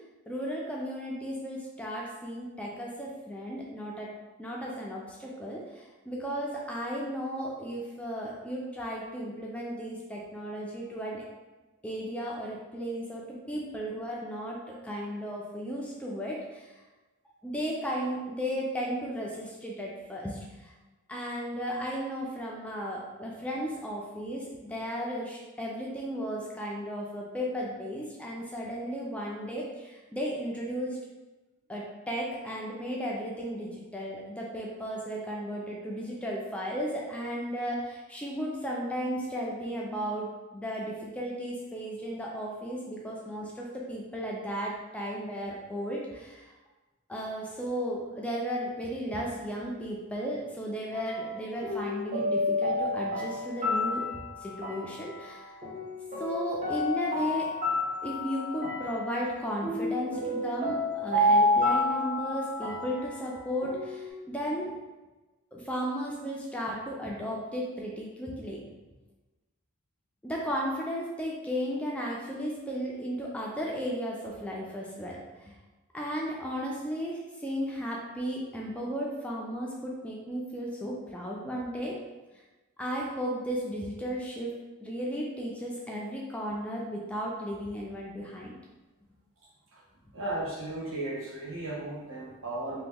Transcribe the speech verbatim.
Rural communities will start seeing tech as a friend, not a, not as an obstacle. Because I know if uh, you try to implement these technology to an area or a place or to people who are not kind of used to it, they kind they tend to resist it at first. And uh, I know from uh, a friend's office there sh- everything was kind of uh, paper based, and suddenly one day they introduced a tech and made everything digital. The papers were converted to digital files, and uh, she would sometimes tell me about the difficulties faced in the office because most of the people at that time were old. Uh, so there were very less young people, so they were they were finding it difficult to adjust to the new situation. So in a way, if you could provide confidence to them, uh, helpline numbers, people to support, then farmers will start to adopt it pretty quickly. The confidence they gain can actually spill into other areas of life as well. And honestly, seeing happy, empowered farmers would make me feel so proud one day. I hope this digital shift really teaches every corner without leaving anyone behind. Yeah, absolutely. It's really about the empowerment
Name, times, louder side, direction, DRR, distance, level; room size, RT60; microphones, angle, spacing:
voice 1, 0.3-4.1 4.4-11.2 11.8-16.7 17.4-20.7 21.1-31.0 31.7-40.3 40.5-46.6 47.1-54.1 54.4-55.5 56.2-57.5 58.0-64.7 65.5-68.6 70.2-75.5 75.9-82.0 82.8-84.5 84.8-88.5, equal, 5° left, -3 dB, 0.3 m, -35 dB
sound 1, 50.9-64.1, left 1 dB, 35° right, 0.6 m, -30 dB
voice 2, 90.1-92.8, right 2 dB, 60° right, -6 dB, 1.0 m, -35 dB
2.9 x 2.2 x 3.5 m, 1.2 s
head